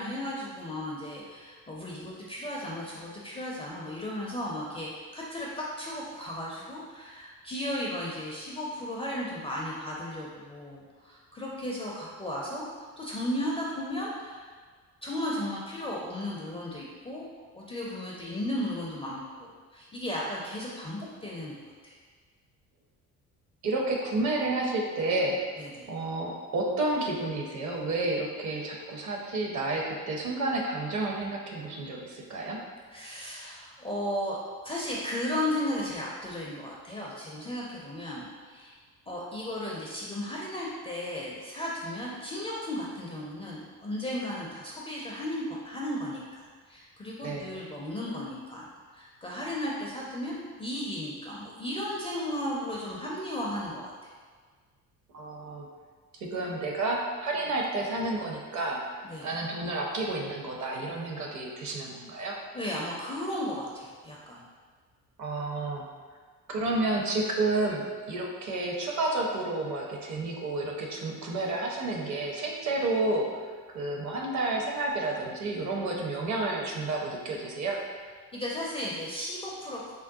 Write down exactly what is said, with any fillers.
해가지고 막 이제 어, 우리 이것도 필요하지 않아, 저것도 필요하지 않아, 뭐 이러면서 막 이렇게 카트를 꽉 채우고 가가지고 기어이 막 이제 십오 퍼센트 할인을 좀 많이 받으려고 그렇게 해서 갖고 와서 또 정리하다 보면 정말 정말 필요 없는 물건도 있고 어떻게 보면 또 있는 물건도 많고 이게 약간 계속 반복되는 것 같아요. 이렇게 구매를 하실 때 네네. 어, 어떤 기분이세요? 왜 이렇게 자꾸 사지? 나의 그때 순간의 감정을 생각해 보신 적 있을까요? 어, 사실 그런 생각이 제일 압도적인 것 같아요. 지금 생각해보면, 어, 이거를 이제 지금 할인할 때 사두면 식료품 같은 경우는 언젠가는 다 소비를 하는, 거, 하는 거니까. 그리고 네. 늘 먹는 거니까. 그러니까 할인할 때 사두면 이익이니까. 뭐 이런 생각으로 좀 합리화하는 것 같아요. 어, 지금 내가 할인할 때 사는 거니까 네. 나는 돈을 아끼고 있는 거다. 이런 생각이 드시는 건가요? 네, 아마 그런 것 같아요. 약간. 어, 그러면 지금 이렇게 추가적으로 뭐 이렇게 재미고 이렇게 주, 구매를 하시는 게 실제로 그 뭐 한 달 생활비라든지 이런 거에 좀 영향을 준다고 느껴지세요? 그러니까 사실 이제 십오 퍼센트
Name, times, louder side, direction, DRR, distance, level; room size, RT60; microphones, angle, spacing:
voice 1, 0.0-14.5 15.0-17.2 17.5-21.5 21.8-21.9 25.6-25.9 32.9-34.4 34.6-38.7 39.1-48.6 48.9-54.1 59.0-59.3 62.5-64.4 75.9-76.0 78.3-79.9, left 1 dB, 15° left, -4 dB, 0.4 m, -35 dB
voice 2, 23.6-25.4 25.9-32.6 47.2-47.5 55.1-55.7 56.2-58.8 59.2-62.3 65.2-65.9 66.5-73.4 73.7-77.8, right 2 dB, 40° right, 0 dB, 0.6 m, -30 dB
3.8 x 2.1 x 2.6 m, 1.5 s
figure-of-eight pair, 50°, 43 cm